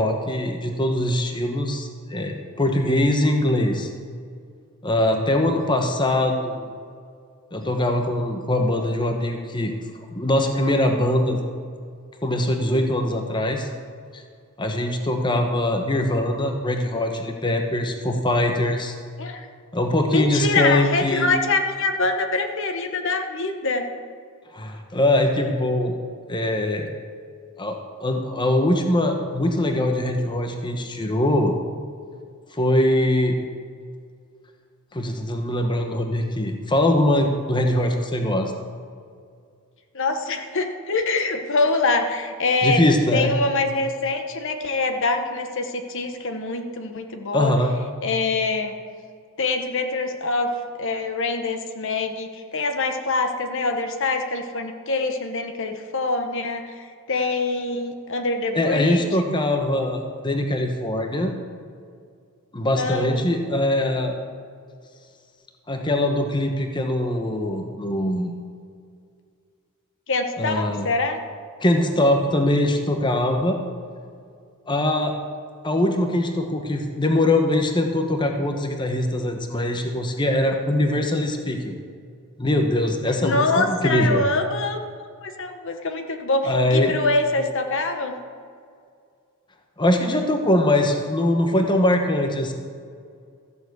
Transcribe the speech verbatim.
rock de todos os estilos, é, português e inglês. Uh, até o ano passado eu tocava com, com a banda de um amigo que... Nossa primeira banda, que começou dezoito anos atrás, a gente tocava Nirvana, Red Hot Chili Peppers, Foo Fighters, um pouquinho Mentira, de Skunk. Red Hot é a minha banda preferida da vida. Ai, que bom. É, a, a, a última muito legal de Red Hot que a gente tirou foi... Putz, eu tô tentando me lembrar o nome aqui. Fala alguma do Red Hot que você gosta. Nossa, vamos lá. É, Difícil, tem né? uma mais recente, né, que é Dark Necessities, que é muito, muito boa. Uh-huh. É, tem Adventures of é, Rain Dance Mag. Tem as mais clássicas, né? Other Sides, Californication, Danny California. Tem Under the Bridge. É, a gente tocava Danny California bastante. Uh-huh. É, aquela do clipe que é no... no Can't Stop, ah, será? Can't Stop também a gente tocava. A, a última que a gente tocou, que demorou, a gente tentou tocar com outros guitarristas antes, mas a gente não conseguia, era Universally Speaking. Meu Deus, essa Nossa, música é incrível. Nossa, eu amo essa música, é muito boa. Aí, e pro Way, vocês tocavam? Eu acho que a gente já tocou, mas não, não foi tão marcante assim.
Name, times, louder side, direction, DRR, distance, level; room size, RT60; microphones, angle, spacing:
voice 1, 0.0-3.9 4.8-6.7 7.5-9.7 10.1-11.4 12.2-13.7 14.1-14.2 14.6-18.9 19.7-21.3 24.5-26.0 26.3-26.9 27.6-31.5 32.5-33.4 34.9-38.5 42.6-43.3 47.3-47.7 58.5-61.3 62.5-64.1 65.7-68.3 70.4-70.9 71.6-73.6 74.7-75.1 75.6-81.8 82.4-84.2 86.5-86.9 89.8-92.5, left 1 dB, 20° left, 4 dB, 1.0 m, -22 dB
voice 2, 20.1-23.9 39.9-42.8 43.1-47.5 48.0-48.8 49.4-59.1 62.8-63.3 70.1-71.2 83.1-88.2, left 3 dB, 60° left, 6 dB, 1.1 m, -24 dB
14.0 x 7.0 x 8.1 m, 2.2 s
head